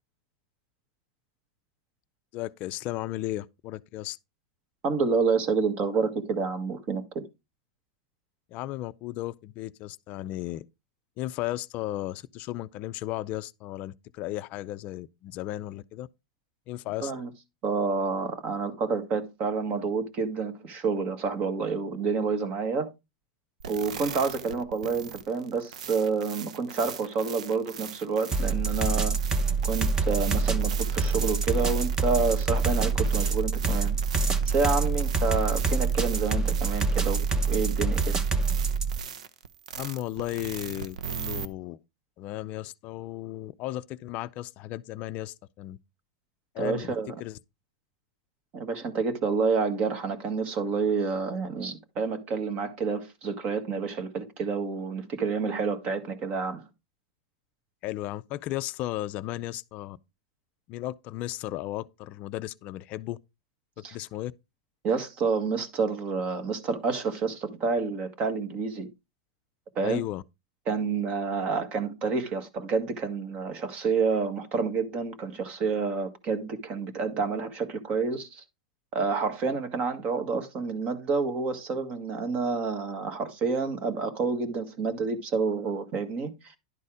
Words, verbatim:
ازيك يا اسلام؟ عامل ايه؟ اخبارك ايه يا اسطى؟ الحمد لله والله يا ساجد، انت اخبارك ايه كده يا عم وفينك كده؟ يا عم موجود اهو في البيت يا اسطى يعني. ينفع يا اسطى ست شهور ما نكلمش بعض يا اسطى ولا نفتكر اي حاجه زي من زمان ولا كده؟ ينفع يا اسطى؟ والله يا اسطى، انا الفترة اللي فاتت فعلا مضغوط جدا في الشغل يا صاحبي والله، والدنيا بايظة معايا. وكنت عاوز اكلمك والله انت فاهم، بس آه، ما كنتش عارف اوصل لك برضه في نفس الوقت، لان انا كنت آه، مثلا مضغوط في الشغل وكده، وانت الصراحة باين عليك كنت مشغول انت كمان. بس يا عمي انت فينك كده من زمان انت كمان كده، وايه الدنيا كده؟ يا عم والله كله تمام يا اسطى، وعاوز افتكر معاك يا اسطى حاجات زمان يا اسطى عشان يا فاهم باشا، نفتكر ز- يا باشا انت جيت لي والله على الجرح. انا كان نفسي والله آه، يعني فاهم اتكلم معاك كده في ذكرياتنا يا باشا اللي فاتت كده، ونفتكر الايام الحلوه بتاعتنا كده يا عم. حلو يا عم. فاكر يا اسطى زمان يا اسطى مين اكتر مستر او اكتر مدرس كنا بنحبه؟ فاكر اسمه ايه؟ يا اسطى مستر آه، مستر اشرف يا اسطى، بتاع ال... بتاع الانجليزي فاهم. ايوه. كان آه، كان تاريخ يا اسطى بجد، كان شخصيه محترمه جدا، كان شخصيه بجد كان بتأدي عملها بشكل كويس. آه، حرفيا انا كان عندي عقده اصلا من الماده، وهو السبب ان انا حرفيا ابقى قوي جدا في الماده دي بسببه هو، فاهمني.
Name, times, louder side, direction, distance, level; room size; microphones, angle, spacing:
voice 1, 2.3-4.2 8.5-10.6 11.2-16.1 16.7-17.1 39.8-41.8 42.2-45.8 46.5-46.9 47.2-47.4 57.8-60.0 60.7-63.2 63.9-64.3 69.8-70.2, left 15 dB, 40° left, 0.4 m, -35 dB
voice 2, 4.8-7.3 17.0-17.3 17.6-22.9 23.7-29.1 29.6-34.0 34.4-38.2 46.6-47.2 48.5-56.6 63.8-63.9 64.8-68.9 69.7-70.0 70.7-78.4 78.9-86.6, right 5 dB, 40° right, 1.7 m, -29 dB
sound 1, 23.6-41.5, right 7 dB, 85° right, 0.8 m, -40 dB
sound 2, 28.3-39.0, right 4 dB, 20° right, 0.9 m, -26 dB
11.0 x 4.1 x 4.9 m
hypercardioid pair, 125°, 4 cm